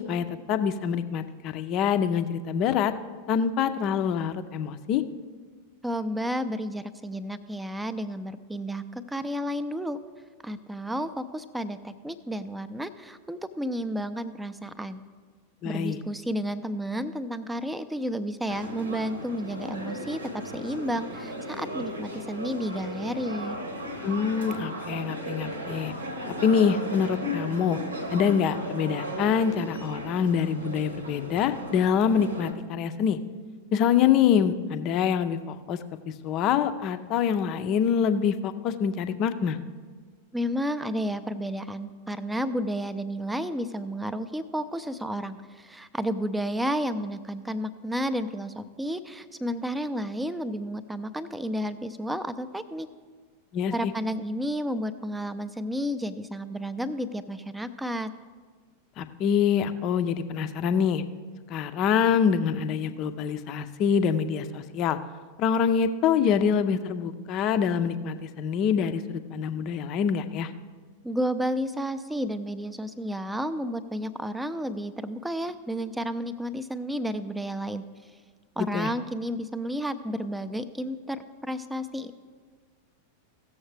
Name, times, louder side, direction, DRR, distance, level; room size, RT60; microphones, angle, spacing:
voice 1, 0.0-2.9 3.3-5.0 15.6-16.0 24.0-25.9 26.4-27.8 28.1-33.2 33.7-35.8 36.1-39.6 53.5-53.9 59.0-61.0 61.5-65.0 65.4-70.5 78.6-78.9, left 7 dB, 40° left, 10 dB, 0.6 m, -25 dB
voice 2, 5.8-10.0 10.4-15.0 15.6-23.6 40.3-52.9 53.7-58.1 71.0-78.1 78.6-82.2, equal, 5° right, 11 dB, 0.5 m, -31 dB
Cards at Student Canteen (surround ambience), 18.5-32.5, equal, 80° right, 1.2 m, -36 dB
16.5 x 7.2 x 3.3 m, 1.5 s
figure-of-eight pair, 90°, 0 cm